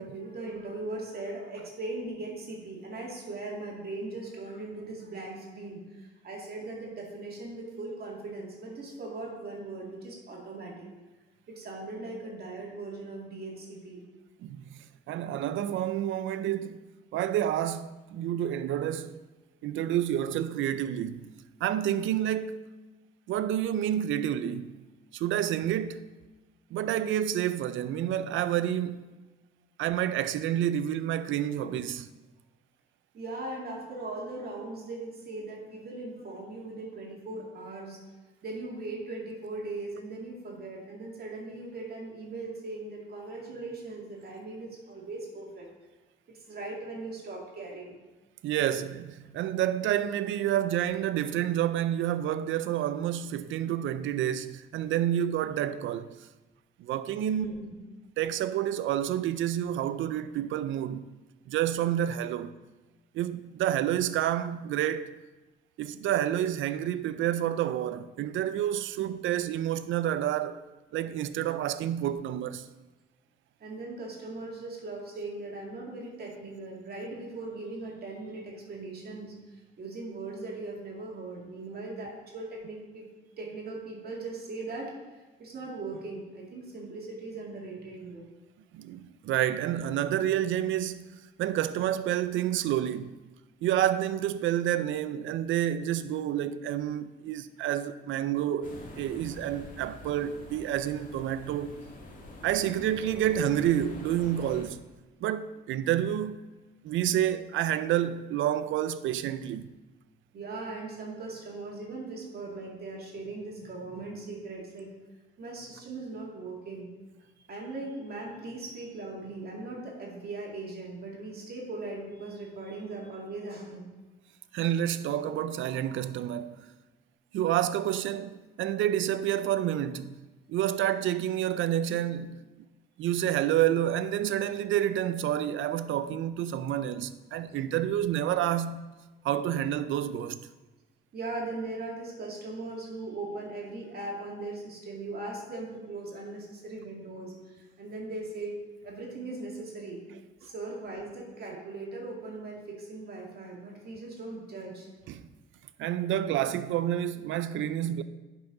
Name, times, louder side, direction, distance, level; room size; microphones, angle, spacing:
voice 1, 0.0-10.9 11.5-14.0 33.1-38.0 38.4-45.7 46.3-48.0 57.2-57.7 73.6-79.3 79.8-83.0 83.4-88.2 110.3-114.9 115.4-116.9 117.5-123.8 141.1-148.6 148.8-150.0 150.4-154.9, right 2 dB, 50° right, 2.2 m, -39 dB
voice 2, 14.4-14.8 15.1-16.8 17.1-19.2 19.6-21.3 21.6-22.6 23.3-24.8 25.1-26.0 26.7-29.0 29.8-32.1 48.4-56.2 56.8-57.5 58.2-61.1 61.5-62.5 63.1-65.2 65.8-70.6 70.9-72.7 88.7-93.2 93.6-101.8 102.4-104.8 105.2-106.4 106.8-109.7 124.5-126.7 127.3-130.2 130.5-132.4 133.0-138.8 139.2-140.4 155.1-155.3 155.8-158.0, right 11 dB, 80° right, 0.5 m, -29 dB
sound 1, 98.6-104.6, left 1 dB, 40° left, 1.8 m, -46 dB
10.5 x 5.6 x 3.9 m
cardioid pair, 90°, 20 cm